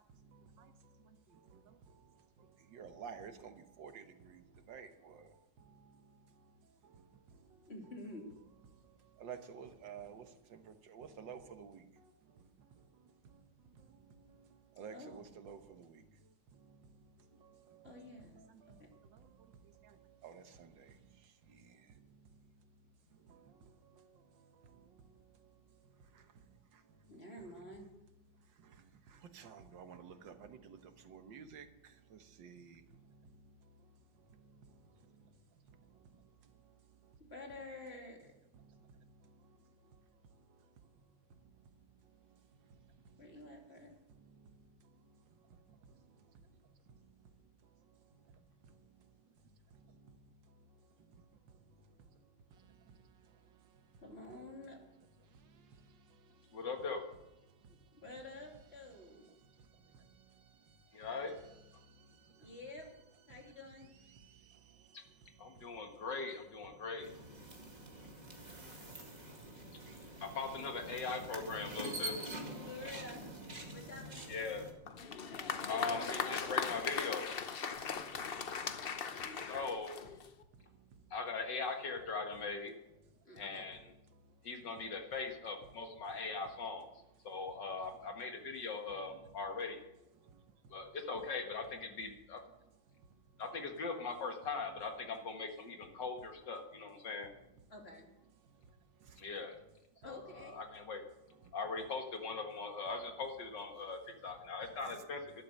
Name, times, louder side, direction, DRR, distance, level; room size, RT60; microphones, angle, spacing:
voice 1, 2.7-3.5 3.8-4.0 4.7-5.2 9.2-10.2 10.9-11.8 14.8-15.9 20.2-20.7 29.3-30.8 31.1-31.7 32.4-32.8, right 7 dB, 80° right, 8 dB, 1.8 m, -49 dB
voice 2, 7.7-8.3 14.9-15.2 17.8-18.4 18.7-18.9 27.1-27.9 37.2-38.3 43.2-44.0 54.0-54.8 57.9-59.3 62.4-62.9 63.3-63.9 72.6-73.3 73.7-74.4 78.7-79.7 83.2-83.6 97.7-98.1 100.0-100.6, left 2 dB, 35° left, 1 dB, 2.9 m, -50 dB
voice 3, 56.5-57.0 60.9-61.6 64.9-65.0 65.4-67.1 70.2-72.3 74.3-74.7 75.7-77.3 79.5-80.0 81.1-82.7 83.4-83.8 84.4-86.9 87.2-89.8 90.7-92.4 93.4-97.3 99.2-99.6 100.0-101.0 101.5-105.2, left 4 dB, 70° left, 4 dB, 2.3 m, -40 dB
sound 1, 67.0-74.7, right 1 dB, 20° right, 2.2 m, -46 dB
Applause, 74.9-80.4, left 6 dB, 50° left, 0.7 m, -39 dB
12.5 x 12.0 x 6.5 m, 0.91 s
omnidirectional pair, 2.0 m